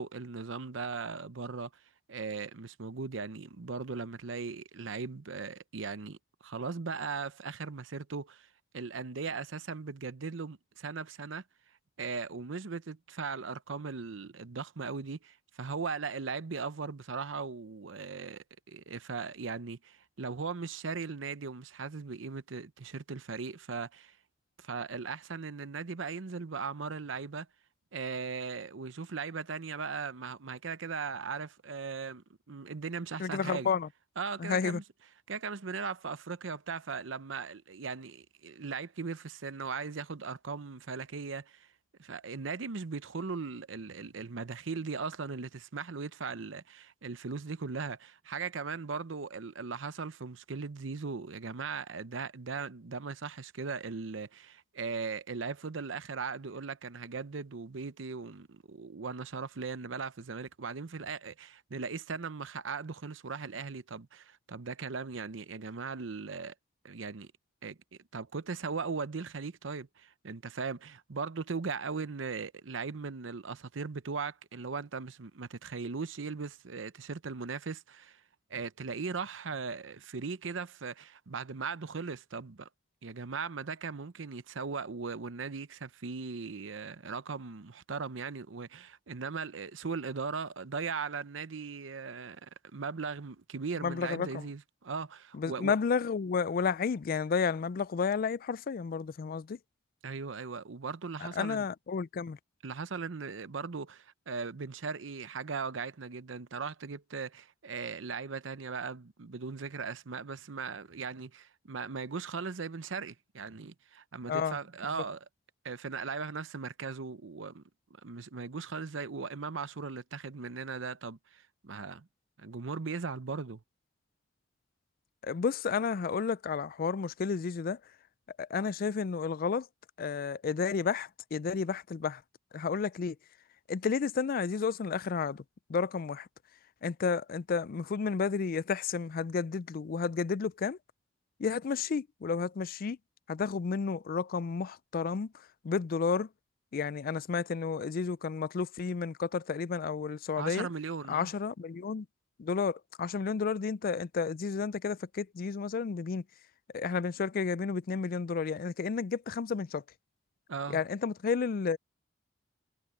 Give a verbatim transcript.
النظام ده بره آه، مش موجود. يعني برضو لما تلاقي لعيب آه، يعني خلاص بقى في آخر مسيرته، الأندية أساسا بتجدد له سنة بسنة آه، ومش بتدفع الأرقام ال- الضخمة أوي دي. فهو لا، اللعيب بيأفور بصراحة. و آه، فيعني لو هو مش شاري النادي ومش حاسس بقيمة تيشيرت الفريق، ف فالأحسن إن النادي بقى ينزل بأعمار اللعيبة آه ويشوف لعيبة تانية بقى. ما ما هي كده كده عارف آه م- الدنيا مش كده أحسن كده حاجة. خربانة. اه كده كده ايوه. مش كده كده مش بنلعب في أفريقيا وبتاع. فلما يعني لعيب كبير في السن وعايز ياخد أرقام فلكية، فالنادي مش بيدخله ال- ال- ال- المداخيل دي اصلا اللي تسمح له يدفع ال- الفلوس دي كلها. حاجة كمان برضو ال- اللي حصل في مشكلة زيزو يا جماعة، ده ده ده ما يصحش كده. ال- آه، اللعيب فضل لاخر عقده يقول لك انا هجدد وبيتي و... وانا شرف ليا ان بلعب في الزمالك، وبعدين في الآ... نلاقيه استنى اما خ- عقده خلص وراح الاهلي. طب طب ده كلام يعني يا جماعة ال... يعني آه، طب كنت سواقه ووديه الخليج طيب. انت فاهم؟ برضه توجع قوي ان لعيب من الاساطير بتوعك اللي هو انت مش ما تتخيلوش يلبس آه، تيشيرت المنافس، آه، تلاقيه راح آه، فري كده في بعد ما عقده خلص. طب يا جماعة، ما ده كان ممكن يتسوق و- والنادي يكسب فيه آه، رقم محترم يعني. و... انما ال- سوء الإدارة ضيع على النادي آه، مبلغ كبير من مبلغ لعيب زي الرقم. زيزو. اه بس و... و... مبلغ و... ولعيب يعني، ضيع المبلغ وضيع اللعيب حرفيا برضه، فاهم قصدي؟ ايوه ايوه. وبرضه اللي حصل، انا اقول كمل. اللي حصل ان برضو آه، بن شرقي حاجة وجعتنا جدا. انت رحت جبت آه، لعيبة تانية بقى بدون ذكر اسماء، بس ما يعني ما, ما يجوش خالص زي بن شرقي يعني. اما تدفع اه بالظبط. اه في ن- لعيبة في نفس مركزه ومش ما يجوش خالص زي وامام عاشور اللي اتاخد مننا ده. طب ما الجمهور بيزعل برضو. بص انا هقول لك على حوار مشكله زيزو ده. انا شايف انه الغلط آه، اداري بحت، اداري بحت البحت. هقول لك ليه. انت ليه تستنى على زيزو اصلا لاخر عقده؟ ده رقم واحد. انت انت المفروض من بدري يا تحسم هتجدد له، وهتجدد له بكام، يا هتمشيه. ولو هتمشيه هتاخد منه رقم محترم بالدولار. يعني انا سمعت انه زيزو كان مطلوب فيه من قطر تقريبا او عشرة السعودية مليون اه. عشرة مليون دولار. عشرة مليون دولار دي، انت انت زيزو ده انت كده فكيت زيزو مثلا بمين؟ احنا بن شرقي جايبينه ب اتنين مليون دولار، يعني كأنك جبت خمسة من شرقي. اه يعني انت متخيل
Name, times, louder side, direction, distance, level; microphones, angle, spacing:
voice 1, 0.0-1.7 2.1-6.2 6.4-8.5 8.7-11.4 12.0-24.1 24.6-27.5 27.9-33.7 34.2-34.8 35.3-41.7 42.0-66.5 66.8-67.3 67.6-67.8 68.1-78.2 78.5-82.7 83.0-95.7 100.0-101.7 102.6-115.2 115.6-117.6 118.0-122.1 122.4-123.6 150.4-151.3 160.5-160.8, right 5 dB, 85° right, 0.8 m, -38 dB
voice 2, 33.2-33.9 34.4-34.8 93.8-94.5 95.3-99.6 101.2-102.4 114.3-114.6 125.2-127.8 128.4-129.7 130.0-132.2 132.5-133.2 133.7-135.4 135.7-136.3 136.8-140.8 141.4-143.0 143.3-146.3 146.7-150.7 151.1-152.1 152.4-156.2 156.7-159.8 160.7-161.8, left 5 dB, 50° left, 0.4 m, -31 dB
head